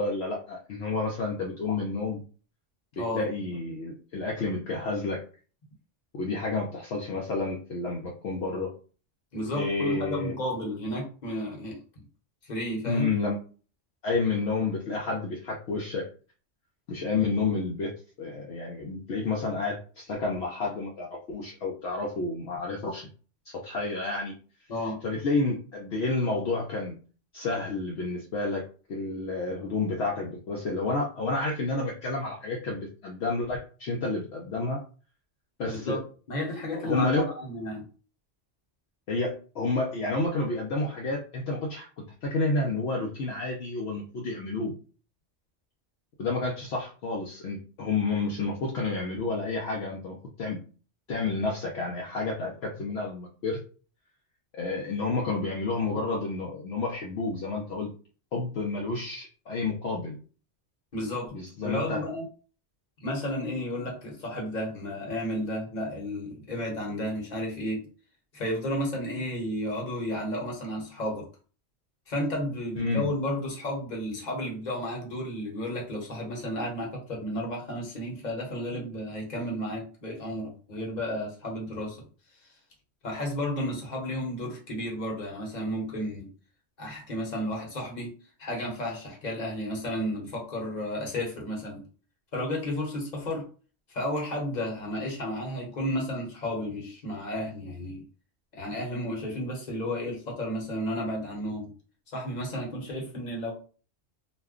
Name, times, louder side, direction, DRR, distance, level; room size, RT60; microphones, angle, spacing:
voice 1, 0.0-2.2 3.0-5.2 6.1-8.7 9.5-10.3 12.9-13.4 14.0-16.0 16.9-17.9 18.2-23.1 23.6-24.3 25.0-26.9 27.3-28.6 28.9-34.8 35.6-36.0 36.7-37.3 39.1-41.9 42.2-44.7 46.2-50.6 51.1-53.6 54.6-57.9 58.3-60.2 61.3-62.1 72.8-73.1, left 3 dB, 65° left, -2 dB, 0.8 m, -30 dB
voice 2, 2.9-3.2 9.3-12.0 12.4-13.1 24.7-25.0 35.7-36.0 36.3-37.8 60.9-61.4 61.6-62.2 63.0-67.8 68.3-71.2 72.1-82.0 83.0-86.3 86.8-88.1 88.4-91.8 92.3-93.5 93.9-98.0 98.5-101.7 102.1-103.5, left 1 dB, 40° left, -1 dB, 1.0 m, -32 dB
2.4 x 2.2 x 3.6 m, 0.39 s
omnidirectional pair, 1.2 m